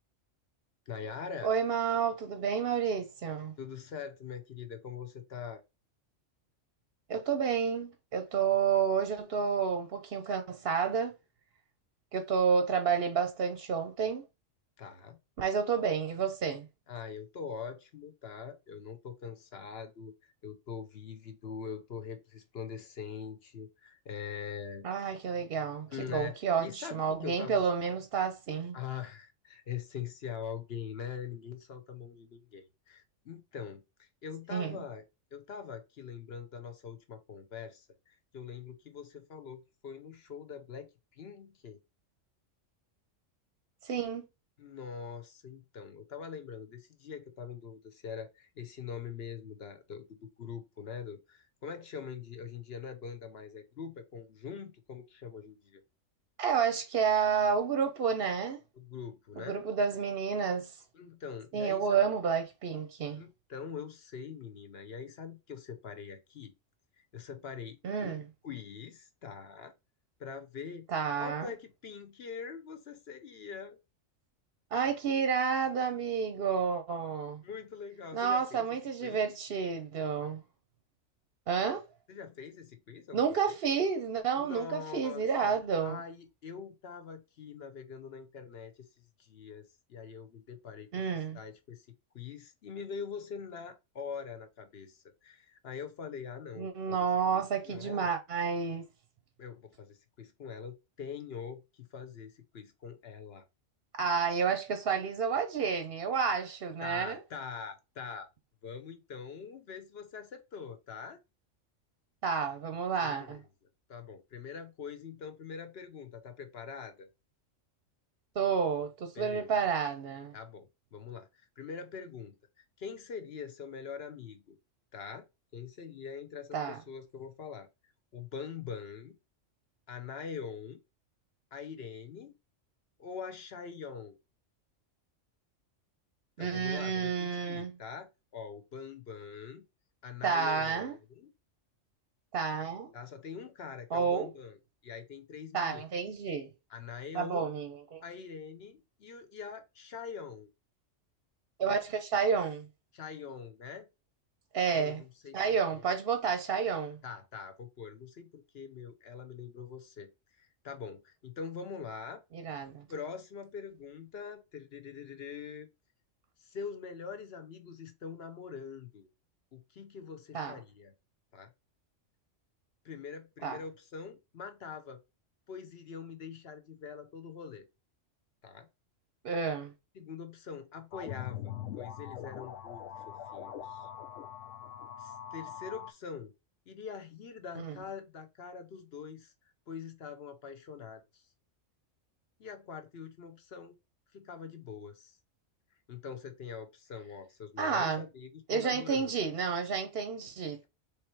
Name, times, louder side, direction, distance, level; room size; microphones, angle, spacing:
voice 1, 0.9-1.5 3.6-5.6 14.8-15.2 16.9-25.5 25.9-27.6 28.7-41.8 44.6-55.8 58.7-59.6 60.9-62.0 63.1-66.5 67.1-68.2 68.4-69.7 70.2-70.9 71.2-73.8 77.4-78.7 79.0-79.3 82.1-83.6 84.4-85.6 85.8-88.9 89.2-90.9 91.3-91.9 92.1-97.1 97.3-98.2 99.4-103.4 106.8-108.3 108.6-111.2 113.0-113.4 113.9-117.1 119.1-119.5 120.3-124.6 124.9-125.2 125.5-127.7 128.1-129.2 129.9-130.8 131.5-132.4 133.0-134.2 136.4-139.6 140.0-141.3 142.9-144.6 144.8-145.8 146.7-147.5 148.0-150.5 152.9-153.9 154.7-155.4 155.7-155.8 157.0-160.1 160.4-162.2 162.9-165.7 166.4-169.1 169.5-170.9 171.3-171.5 172.8-175.0 175.5-177.7 178.4-178.7 179.9-183.9 185.0-186.3 186.7-189.3 189.7-191.2 192.4-193.8 194.1-195.2 195.9-199.1, left 6 dB, 60° left, 1.0 m, -43 dB
voice 2, 1.4-3.5 7.1-11.1 12.1-14.2 15.4-16.7 24.8-28.8 34.5-34.8 43.8-44.3 56.4-58.6 59.5-60.7 61.5-63.2 67.8-68.2 70.9-71.5 74.7-77.4 78.1-80.4 81.5-81.8 83.1-86.0 90.9-91.4 96.6-98.8 103.9-107.2 112.2-113.4 118.4-120.3 126.5-126.8 136.4-137.7 140.2-141.0 142.3-142.9 143.9-144.3 145.5-146.5 147.1-148.0 151.6-152.7 154.5-155.0 155.3-157.0 162.3-162.8 170.3-170.6 173.4-173.6 179.2-179.7 187.6-187.7 197.6-198.0 198.5-200.7, right 6 dB, 55° right, 0.8 m, -30 dB
sound 1, 180.9-185.9, left 10 dB, 85° left, 0.9 m, -42 dB
3.6 x 3.2 x 4.5 m
omnidirectional pair, 1.3 m